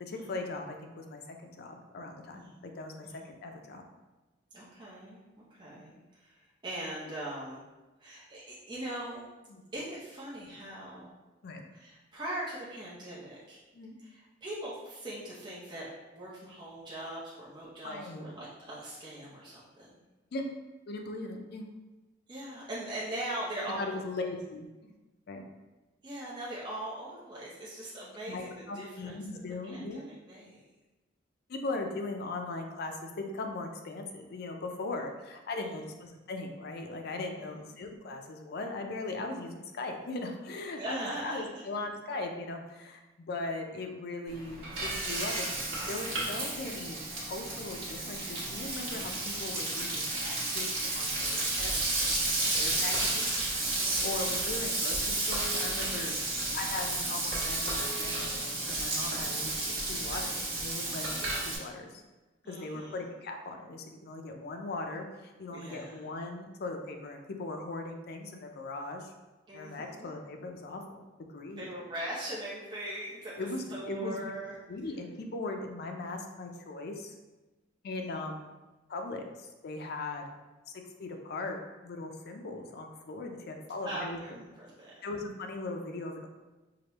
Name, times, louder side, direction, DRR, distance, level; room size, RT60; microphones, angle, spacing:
voice 1, 0.0-3.8 5.7-5.8 9.5-9.6 11.4-11.6 13.7-13.9 16.4-16.5 17.8-18.3 20.3-20.5 20.9-21.7 23.8-24.3 24.5-24.9 25.3-25.4 28.3-30.0 31.5-51.7 52.5-53.2 53.8-56.2 56.5-62.0 62.5-69.1 69.5-71.0 71.3-71.7 73.4-74.2 74.7-77.1 77.8-78.4 78.9-80.2 81.0-84.2 85.0-86.3, left 2 dB, 55° left, 4 dB, 0.4 m, -39 dB
voice 2, 4.5-5.2 5.5-7.7 8.0-9.3 9.7-11.1 11.7-13.6 14.0-20.0 22.3-23.9 26.0-29.1 29.6-30.6 35.6-35.7 37.3-37.5 40.8-41.6 52.4-52.8 53.8-54.3 59.2-59.4 62.4-63.1 65.5-66.0 69.5-70.1 71.6-74.5 78.0-78.1 83.8-85.1, right 1 dB, 25° right, -8 dB, 0.6 m, -41 dB
Frying (food), 44.3-61.6, right 2 dB, 80° right, 1.2 m, -32 dB
4.8 x 2.1 x 3.0 m, 1.1 s
head